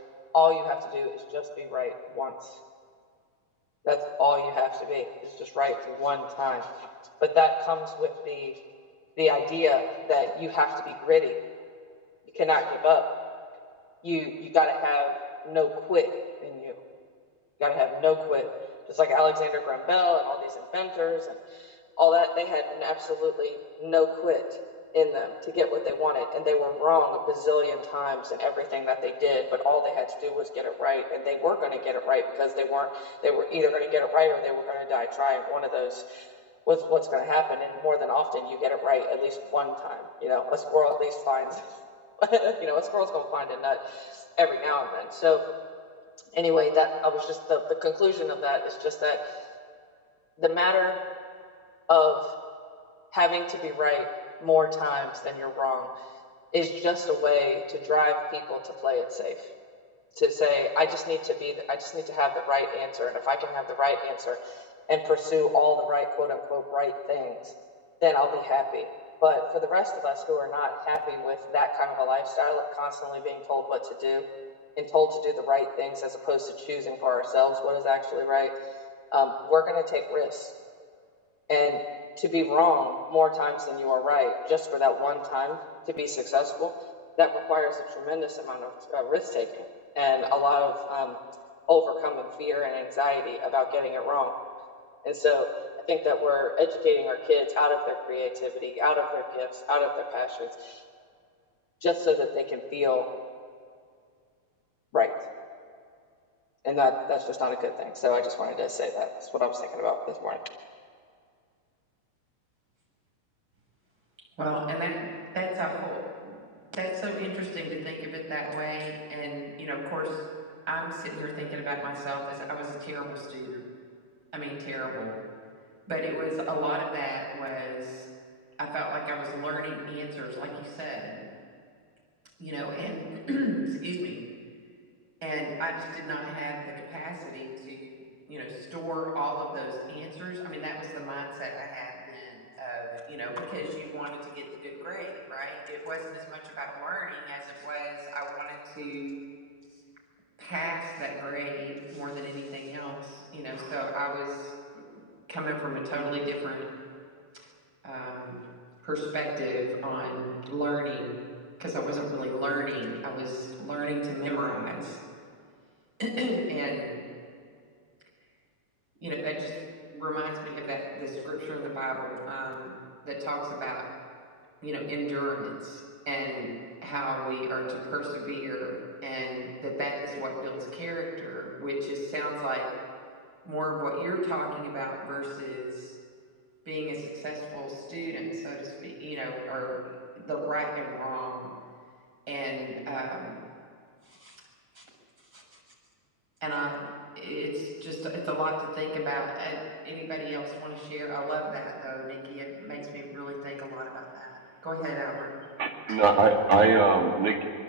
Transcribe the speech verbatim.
all you have to do is just be right once. That's all you have to be, is just right one time. But that comes with the, the idea that you have to be gritty. You cannot give up. You, you gotta have no quit in you. You gotta have no quit. Just like Alexander Graham Bell and all these inventors and all that, they had absolutely no quit in them to get what they wanted, and they were wrong a bazillion times in everything that they did, but all they had to do was get it right, and they were going to get it right because they weren't, they were either going to get it right or they were going to die trying. One of those was what's going to happen, and more than often you get it right at least one time. You know, a squirrel at least finds, you know, a squirrel's going to find a nut every now and then. So anyway, that I was just, the, the conclusion of that is just that the matter of having to be right more times than you're wrong is just a way to drive people to play it safe. To say, I just need to be, I just need to have the right answer, and if I can have the right answer and pursue all the right, quote unquote, right things, then I'll be happy. But for the rest of us who are not happy with that kind of a lifestyle of constantly being told what to do and told to do the right things as opposed to choosing for ourselves what is actually right, um, we're going to take risks. And to be wrong more times than you are right, just for that one time to be successful, that requires a tremendous amount of uh, risk-taking and a lot of um, overcoming fear and anxiety about getting it wrong. And so I think that we're educating our kids out of their creativity, out of their gifts, out of their passions, just so that they can feel right. And that that's just not a good thing. So I just wanted to say that. That's what I was thinking about this morning. Well, and that, that's a whole, that's so interesting to think of it that way. And, you know, of course, I'm sitting here thinking about myself as I was a terrible student. I mean, terrible. But it was, a lot of that was, I felt like I was learning answers, like you said. You know, and, excuse me, and I just did not have the capacity to, you know, store all of those answers. I mean, that was the mindset I had. Of, you know, because you wanted to get the good grade, right? It wasn't as much about learning as it was I wanted to pass that grade more than anything else, you know, so I was coming from a totally different um, perspective on learning, because I wasn't really learning, I was learning to memorize, and, you know, that just reminds me of that, the scripture in the Bible um, that talks about, you know, endurance and how we are to persevere, and that that is what builds character, which is, sounds like more of what you're talking about versus being a successful student, so to speak, you know, or the right and wrong. And, um, and I, it's just, it's a lot to think about. And anybody else want to share? I love that though, Nikki. It makes me really think a lot about that. Go ahead, Albert. No, I, I, um, Nikki,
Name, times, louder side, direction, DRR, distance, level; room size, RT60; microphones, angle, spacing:
voice 1, 0.3-2.3 3.8-6.7 7.2-8.5 9.2-11.4 12.3-13.1 14.0-15.1 15.4-16.1 16.4-16.7 17.6-18.5 18.9-24.4 24.9-36.3 36.7-41.6 42.2-45.4 46.3-49.3 50.4-51.0 51.9-52.3 53.1-54.1 54.4-55.9 56.5-59.5 60.2-64.6 64.9-67.4 68.0-68.9 69.2-74.2 74.8-78.5 79.1-80.5 81.5-81.8 82.2-85.6 86.0-86.7 87.2-89.6 90.0-91.2 91.7-94.3 95.0-95.5 95.9-100.8 101.8-103.1 104.9-105.1 106.6-109.1 109.3-110.4, left 4 dB, 55° left, 3 dB, 1.7 m, -26 dB
voice 2, 114.4-116.4 116.7-120.2 120.7-123.6 124.3-125.2 125.9-128.1 128.6-131.2 132.4-134.2 135.2-138.0 138.3-149.2 150.4-154.9 155.3-156.7 157.3-157.5 157.8-158.4 158.8-161.2 161.6-165.0 166.0-167.0 169.0-169.6 169.9-172.8 173.0-173.9 174.6-176.5 176.8-182.7 183.4-186.0 186.7-189.8 190.2-191.5 192.3-193.4 194.1-194.4 194.7-194.8 195.3-195.4 196.4-196.8 197.2-205.3 205.9-206.0, right 1 dB, 40° right, 0 dB, 8.0 m, -34 dB
voice 3, 205.6-207.5, right 3 dB, 85° right, 2 dB, 3.9 m, -22 dB
24.5 x 24.0 x 8.8 m, 2.2 s
omnidirectional pair, 3.4 m